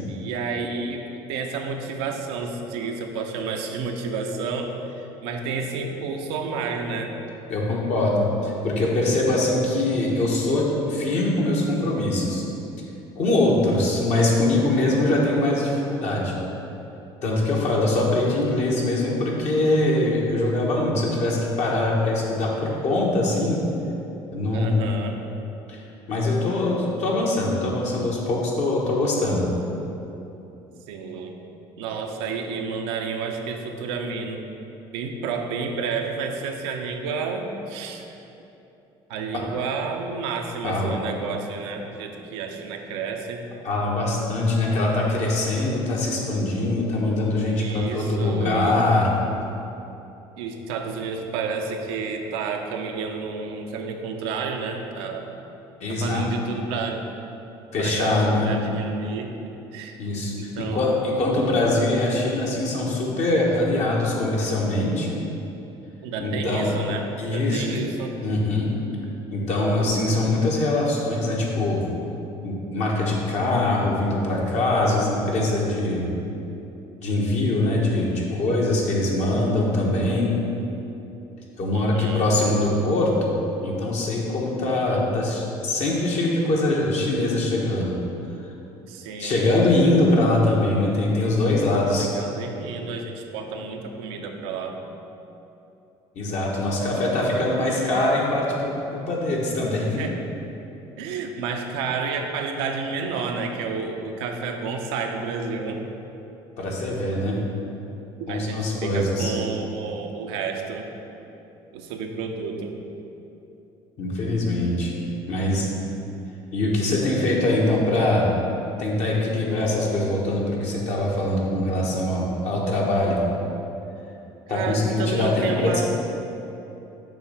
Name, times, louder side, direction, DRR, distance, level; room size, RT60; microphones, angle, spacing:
voice 1, 0.1-7.1 24.5-25.2 30.9-31.4 31.8-34.4 34.9-38.0 39.1-43.4 47.6-48.8 50.4-55.3 55.9-57.0 57.8-59.3 59.7-60.0 60.4-60.9 66.0-68.1 81.7-82.2 88.9-89.5 92.0-94.8 96.8-97.9 100.0-100.1 101.0-105.8 108.2-110.9 111.7-112.8 124.5-125.9, right 5 dB, 85° right, 3 dB, 0.6 m, -30 dB
voice 2, 7.5-12.4 13.2-16.3 17.2-23.6 24.3-24.8 25.7-25.8 26.1-29.5 40.6-40.9 43.6-49.1 55.8-56.2 57.7-58.5 60.0-65.1 66.2-66.7 67.2-67.8 68.2-68.7 69.3-71.9 72.4-76.1 77.0-80.4 81.6-83.3 83.6-87.9 89.2-92.1 96.1-100.0 106.6-107.3 108.3-109.3 114.0-114.9 115.3-115.7 116.5-118.3 118.8-123.2 124.5-125.9, left 2 dB, 60° left, -3 dB, 1.4 m, -23 dB
6.9 x 3.2 x 5.7 m, 2.9 s
supercardioid pair, 75°, 13 cm